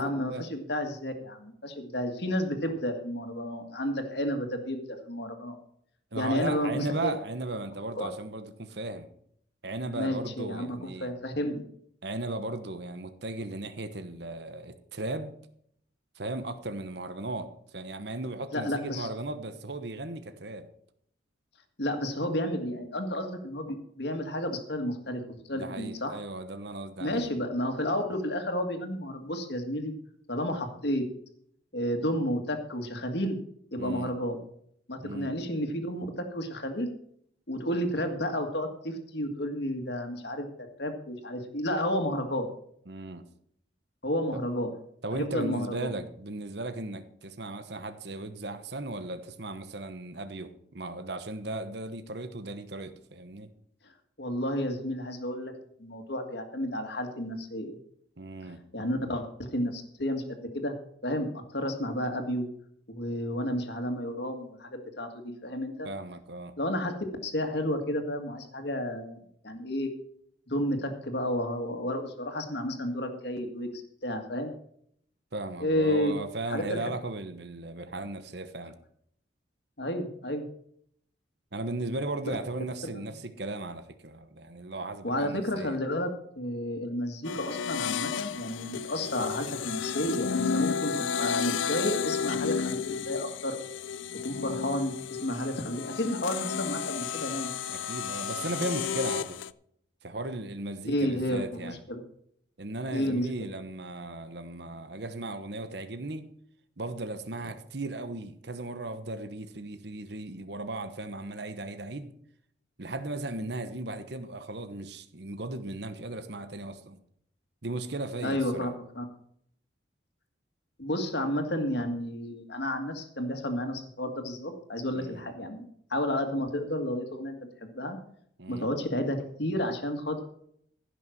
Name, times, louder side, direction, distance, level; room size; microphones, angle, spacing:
voice 1, 0.0-5.5 6.1-7.1 8.0-8.1 9.9-11.6 18.5-19.1 21.8-26.2 27.0-29.9 30.3-31.0 31.7-33.4 33.7-34.4 34.9-36.9 37.5-42.5 44.0-44.7 45.1-45.9 54.2-55.5 55.8-57.8 58.7-60.7 61.0-62.4 62.9-65.9 66.6-66.9 67.2-69.2 69.4-69.9 70.5-73.7 74.0-74.5 75.6-76.1 76.5-76.8 79.8-80.4 82.2-82.4 82.9-83.1 85.0-86.1 86.4-93.6 94.2-94.9 95.2-97.5 100.8-102.0 102.9-103.3 118.2-119.1 120.8-125.7 125.9-128.0 128.5-130.2, left 1 dB, 60° left, 1.9 m, -31 dB
voice 2, 6.1-9.1 9.6-11.1 12.0-15.4 16.1-20.7 25.5-27.3 33.8-34.1 35.0-35.3 42.9-43.2 45.0-53.5 58.2-58.6 65.8-66.5 75.3-78.8 81.5-85.8 97.7-99.4 100.0-101.8 102.6-106.3 106.8-112.1 112.8-117.0 117.6-118.7 124.9-125.2 128.4-128.7, right 2 dB, 60° right, 1.1 m, -36 dB
sound 1, 87.2-99.5, left 7 dB, 80° left, 0.5 m, -32 dB
15.5 x 6.3 x 6.4 m
head